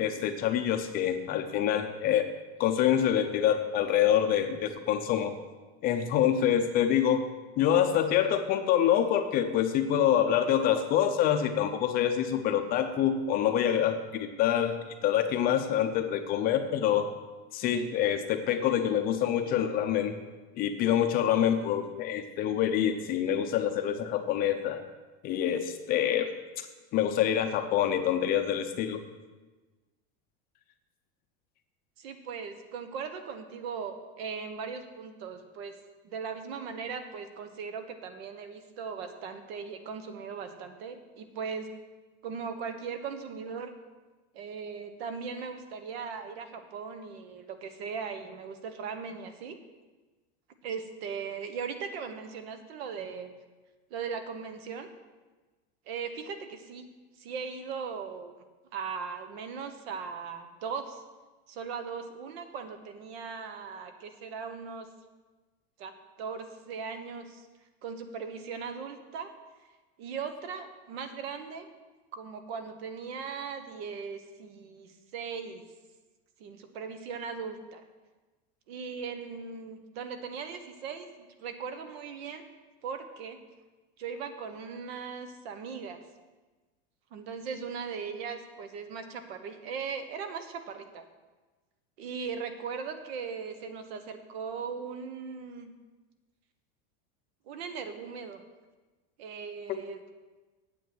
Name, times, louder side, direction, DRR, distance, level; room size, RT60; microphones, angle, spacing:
voice 1, 0.0-2.3 2.6-5.3 5.8-7.2 7.6-14.8 15.0-17.1 17.5-20.1 20.6-24.8 25.2-26.3 26.6-26.7 26.9-29.0, left 10 dB, 30° left, 7 dB, 0.6 m, -26 dB
voice 2, 32.0-35.8 36.0-41.7 42.2-43.7 44.3-49.6 50.6-53.3 53.9-54.9 55.9-56.9 57.2-58.3 58.7-61.0 61.5-64.9 65.8-65.9 66.2-67.5 67.8-69.3 70.0-71.7 72.1-75.6 76.4-77.8 78.7-82.4 82.8-83.4 84.0-86.0 87.1-91.0 92.0-95.7 97.5-98.4 99.2-100.0, right 6 dB, 70° right, 8 dB, 1.3 m, -38 dB
9.3 x 8.1 x 6.1 m, 1.2 s
supercardioid pair, 170°, 32 cm